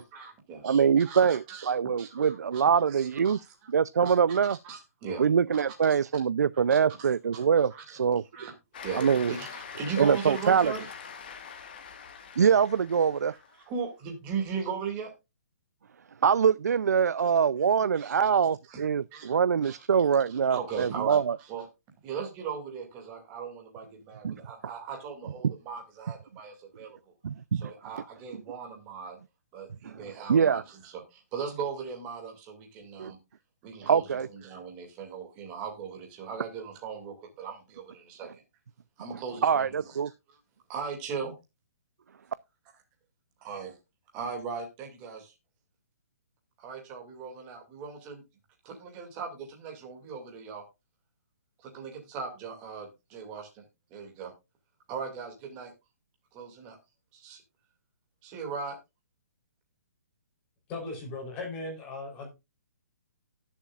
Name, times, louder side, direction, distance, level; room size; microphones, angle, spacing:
voice 1, 0.0-2.6 2.9-3.7 4.0-5.2 5.8-6.0 6.7-7.8 8.3-8.5 8.8-9.0 9.3-10.9 13.3-13.4 13.7-15.1 17.9-18.1 18.7-18.9 19.1-19.3 19.6-19.8 20.5-21.7 22.0-27.0 27.5-29.2 29.5-33.2 33.6-38.4 39.0-39.9 40.7-41.3 43.4-43.8 44.1-45.3 46.6-48.2 48.6-50.6 51.6-53.6 53.9-54.3 54.9-55.7 56.3-56.8 57.1-57.4 58.2-58.8, right 6 dB, 15° right, 2.3 m, -38 dB
voice 2, 0.6-3.4 3.7-4.6 5.2-8.2 9.0-9.3 10.0-10.7 12.4-13.3 16.2-21.4 24.2-24.3 25.4-25.5 27.2-27.7 29.8-30.6 33.0-33.1 33.9-34.3 39.4-40.1, right 7 dB, 85° right, 0.5 m, -24 dB
Cheering / Applause, 8.7-13.7, left 6 dB, 35° left, 1.6 m, -43 dB
voice 3, 60.7-62.3, left 3 dB, 15° left, 3.7 m, -37 dB
18.5 x 7.2 x 2.4 m
hypercardioid pair, 180°, 9 cm